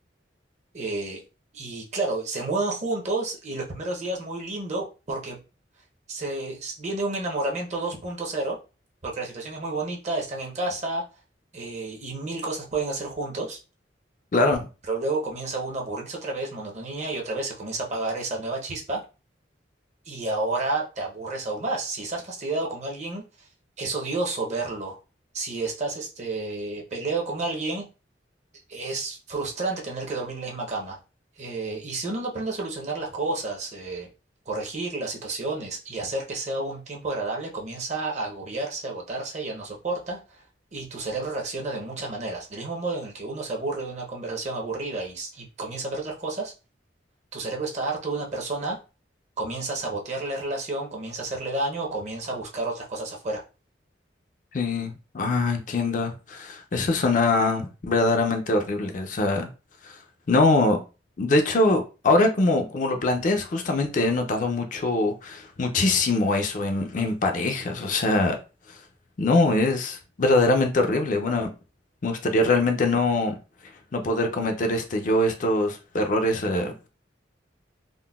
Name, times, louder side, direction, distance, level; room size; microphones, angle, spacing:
voice 1, 0.7-1.2 1.5-5.4 6.1-8.6 9.0-11.0 11.5-13.6 14.9-19.0 20.1-23.3 23.8-25.0 25.3-27.9 28.7-31.0 31.4-34.1 34.5-40.4 40.7-46.5 47.3-48.8 49.4-53.4, right 2 dB, 40° right, 0.7 m, -30 dB
voice 2, 14.3-14.7 54.5-59.5 59.8-60.0 60.3-60.8 61.2-68.4 69.2-71.5 72.0-73.4 73.9-76.7, left 2 dB, 45° left, 0.4 m, -23 dB
3.7 x 2.1 x 2.3 m
head